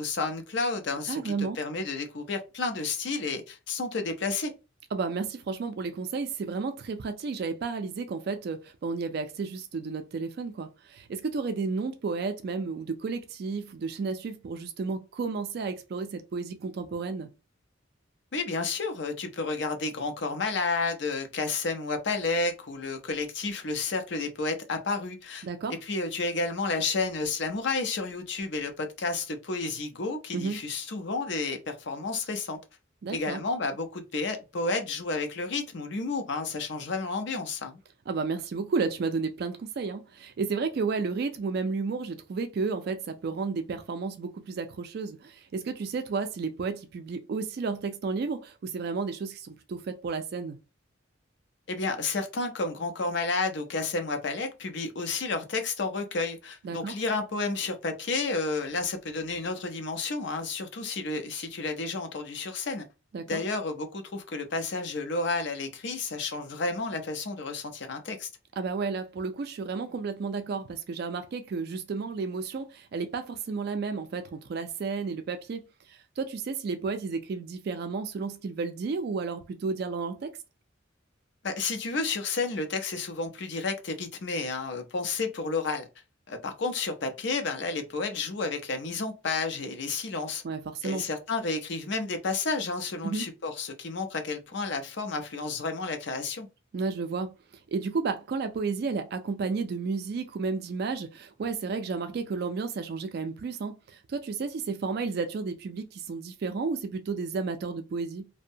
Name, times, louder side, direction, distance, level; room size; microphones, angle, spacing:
voice 1, 0.0-4.5 18.3-32.6 33.1-37.8 51.7-62.9 63.3-68.3 81.4-85.9 86.3-90.4 90.8-96.5, left 3 dB, 65° left, 0.6 m, -31 dB
voice 2, 1.1-1.6 4.9-17.3 25.4-25.8 30.3-30.6 33.0-33.4 38.1-50.6 56.6-57.0 63.1-63.4 68.6-80.3 90.4-91.1 93.0-93.3 96.7-97.3 97.7-108.3, right 4 dB, 55° right, 0.3 m, -32 dB
2.6 x 2.1 x 2.6 m
head